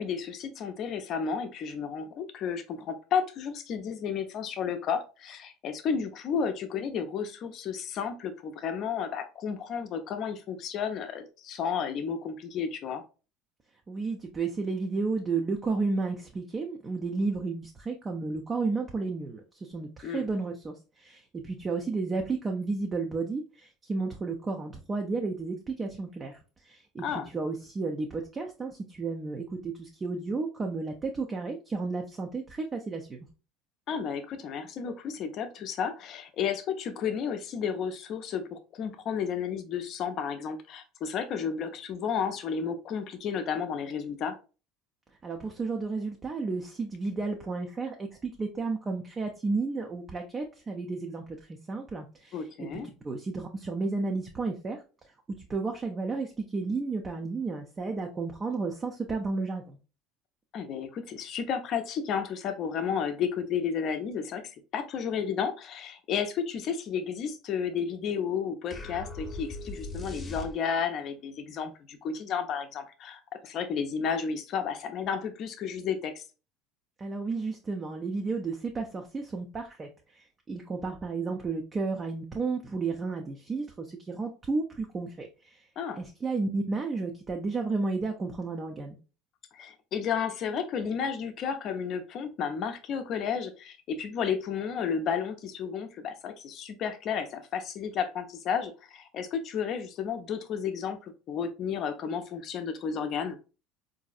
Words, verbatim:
eu des soucis de santé récemment et puis je me rends compte que je comprends pas toujours ce qu'ils disent les médecins sur le corps. Est-ce que du coup, heu, tu connais des ressources simples pour vraiment, heu, bah, comprendre comment ils fonctionnent, heu, sans, heu, les mots compliqués, tu vois? Oui, tu peux essayer les vidéos de Le corps humain expliqué ou des livres illustrés comme Le corps humain pour les nuls. Ce sont de très Mmh. bonnes ressources. Et puis tu as aussi des applis comme Visible Body qui montrent le corps en trois D avec des explications claires. Et puis Ah! tu as aussi euh, les podcasts, hein, si tu aimes euh, écouter tout ce qui est audio, comme La tête au carré, qui rendent la santé très facile à suivre. Ah bah, écoute, merci beaucoup, c'est top tout ça. Et est-ce que tu connais aussi des ressources pour comprendre les analyses de sang, par exemple? Parce que c'est vrai que je bloque souvent, hein, sur les mots compliqués, notamment dans les résultats. Alors pour ce genre de résultats, le site vidal point f r explique les termes comme créatinine ou plaquettes avec des exemples très simples. Et puis OK. tu peux aussi te rendre sur mesanalyse point f r où tu peux voir chaque valeur expliquée ligne par ligne. Ça aide à comprendre sans se perdre dans le jargon. Eh beh, écoute, c'est super pratique, hein, tout ça pour vraiment, heu, décoder les analyses. C'est vrai que c'est pas toujours évident. Et est-ce que tu sais s'il existe, heu, des vidéos ou podcasts qui expliquent justement les organes avec des exemples du quotidien, par exemple? Heu, c'est vrai que les images ou histoires, bah, ça m'aide un peu plus que juste des textes. Alors oui, justement, les vidéos de C'est pas sorcier sont parfaites. Ils comparent par exemple le cœur à une pompe ou les reins à des filtres, ce qui rend tout plus concret. Ah! Est-ce qu'il y a une image qui t'a déjà vraiment aidé à comprendre un organe? Eh bien, c'est vrai que l'image du cœur comme une pompe m'a marquée au collège. Et puis pour les poumons, le ballon qui se gonfle, bah, c'est vrai que c'est super clair et ça facilite l'apprentissage. Est-ce que tu aurais justement d'autres exemples pour retenir euh, comment fonctionnent d'autres organes?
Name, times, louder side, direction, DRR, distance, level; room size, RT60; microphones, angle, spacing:
voice 1, 0.0-13.0 20.0-20.3 27.0-27.3 33.9-44.4 52.3-52.9 60.5-64.4 64.7-76.2 85.8-86.0 89.5-103.4, left 7 dB, 50° left, 8 dB, 0.6 m, -32 dB
voice 2, 13.9-26.4 26.6-33.2 45.2-51.2 51.7-54.8 55.3-59.8 77.0-85.6 85.9-89.0, right 3 dB, 25° right, 3 dB, 0.5 m, -32 dB
sound 1, 68.7-71.0, left 2 dB, 20° left, 0.9 m, -39 dB
3.8 x 2.6 x 2.5 m, 0.34 s
hypercardioid pair, 85°, 0 cm